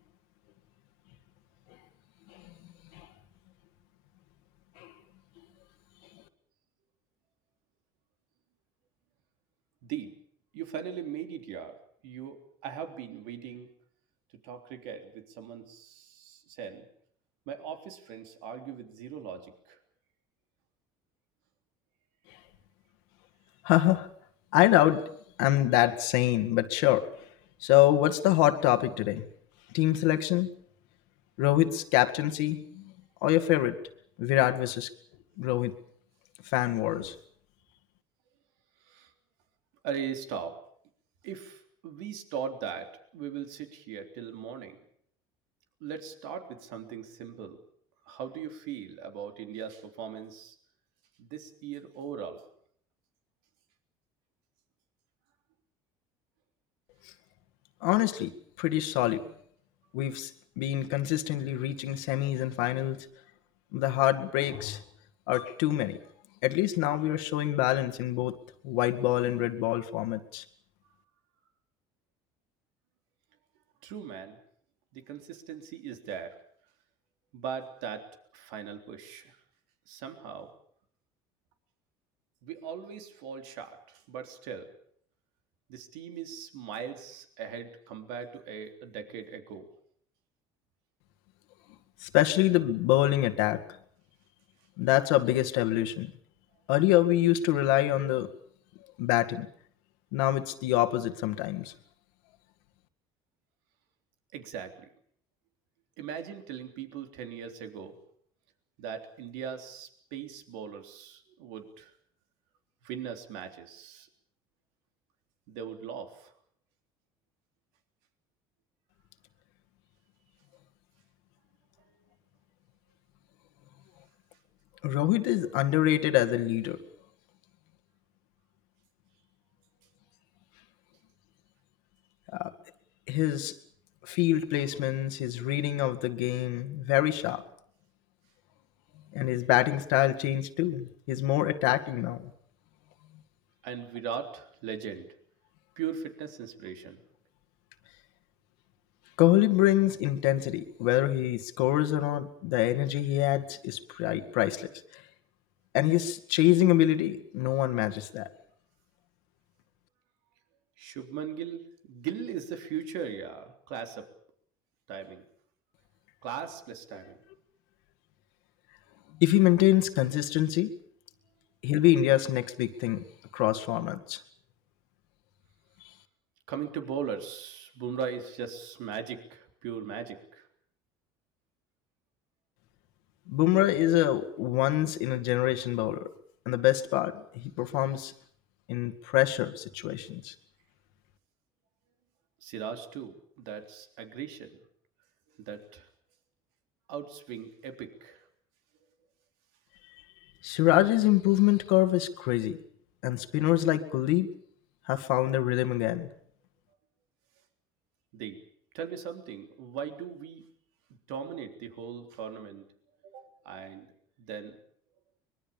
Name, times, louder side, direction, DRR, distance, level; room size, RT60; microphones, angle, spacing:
voice 1, 9.8-10.1 10.5-11.8 12.0-13.7 14.4-16.9 17.5-19.8 38.8-39.1 39.8-40.6 41.2-44.8 45.8-47.6 48.1-50.6 51.2-52.4 73.8-74.4 74.9-76.4 77.3-78.1 78.3-79.4 79.9-80.5 82.4-84.7 85.7-89.7 104.3-104.9 106.0-108.0 108.8-111.9 112.8-114.1 115.5-116.3 143.6-145.1 145.8-147.0 160.8-164.1 164.9-165.2 166.2-167.2 176.5-180.5 192.4-194.5 195.4-195.9 196.9-198.3 208.1-208.4 208.7-210.4 211.1-212.6 213.0-213.9 214.2-214.6, right 8 dB, 80° right, 6 dB, 3.6 m, -39 dB
voice 2, 23.6-24.1 24.5-25.1 25.4-27.1 27.6-29.3 29.7-30.5 31.4-32.8 33.2-33.8 34.2-34.9 35.4-35.7 36.4-37.2 57.8-58.3 58.6-59.2 59.9-60.3 60.6-63.1 63.7-64.8 65.3-66.0 66.4-68.3 68.6-70.4 92.0-93.6 94.8-96.1 96.7-98.3 99.0-99.5 100.1-101.7 124.8-126.8 132.3-132.5 133.1-133.5 134.0-137.4 139.1-142.3 149.2-155.0 155.7-158.3 169.2-170.7 171.6-173.0 173.3-174.2 183.3-186.0 186.5-188.1 188.7-190.3 200.4-202.6 203.0-204.3 204.9-206.1, left 15 dB, 85° left, 6 dB, 2.1 m, -25 dB
24.0 x 22.5 x 7.2 m, 0.63 s
supercardioid pair, 90°, 11 cm